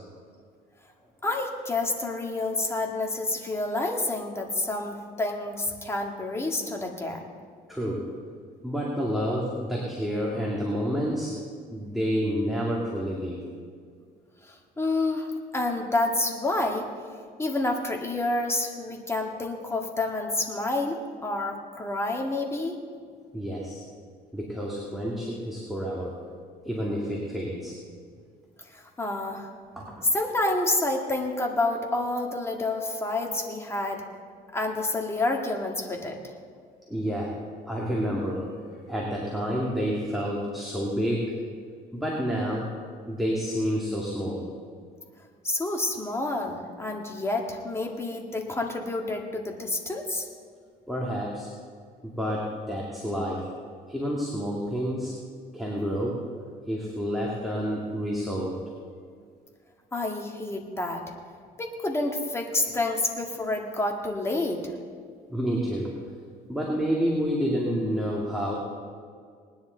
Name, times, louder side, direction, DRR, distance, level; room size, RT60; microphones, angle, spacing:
voice 1, 1.2-7.2 14.4-16.9 17.4-22.8 28.7-29.5 30.1-34.1 34.5-36.2 45.4-50.3 59.9-61.1 61.6-64.7, left 2 dB, 15° left, 1 dB, 1.9 m, -29 dB
voice 2, 7.7-8.1 8.6-11.3 11.7-13.4 23.3-23.8 24.3-26.2 26.6-27.7 29.8-29.9 36.9-37.4 37.7-38.5 38.9-41.3 41.9-42.7 43.1-44.4 50.9-51.5 52.0-53.5 53.9-55.1 55.5-56.2 56.7-58.6 65.3-65.9 66.5-68.6, equal, ahead, -4 dB, 2.2 m, -29 dB
19.5 x 10.5 x 4.0 m, 2.1 s
cardioid pair, 110°, 17 cm